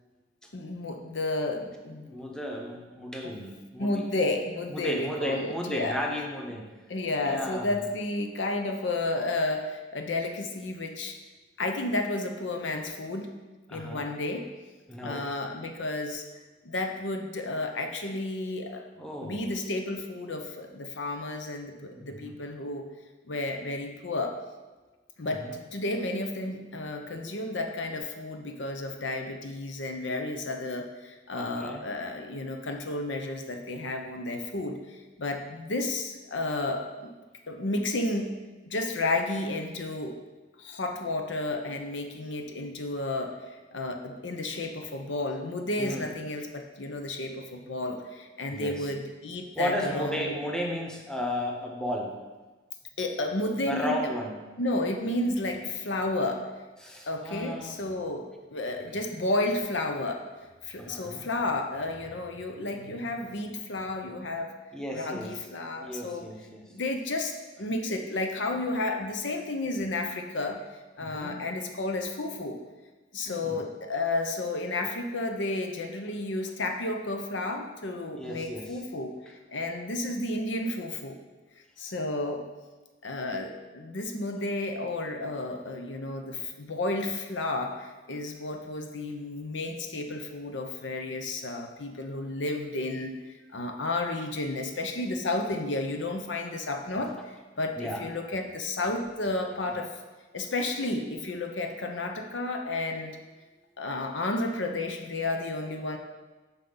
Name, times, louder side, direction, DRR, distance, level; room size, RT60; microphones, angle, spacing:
voice 1, 0.5-2.1 3.2-3.3 3.8-6.0 6.9-11.2 11.6-13.3 13.7-14.5 15.0-16.2 16.6-18.8 19.2-22.9 23.2-24.3 25.2-25.4 25.7-37.1 37.5-38.4 38.7-40.2 40.6-50.4 53.0-54.1 54.6-56.4 57.1-58.2 58.5-60.2 60.6-64.5 64.9-66.3 66.7-70.6 71.0-72.6 73.1-81.2 81.8-82.4 83.0-93.1 93.5-97.2 97.6-99.9 100.3-103.1 103.8-106.0, left 2 dB, 80° left, 4 dB, 0.8 m, -32 dB
voice 2, 2.0-4.0 4.7-6.7 7.2-7.7 13.7-14.1 14.9-15.3 18.9-19.5 21.9-22.4 25.2-25.6 31.3-31.8 45.8-46.1 48.5-48.9 49.6-52.1 53.6-54.5 56.8-57.7 60.7-61.3 64.7-65.4 65.8-66.8 71.0-71.3 73.3-73.6 78.1-78.8 97.8-98.0, left 1 dB, 5° left, 0 dB, 0.9 m, -34 dB
9.0 x 5.8 x 3.9 m, 1.2 s
head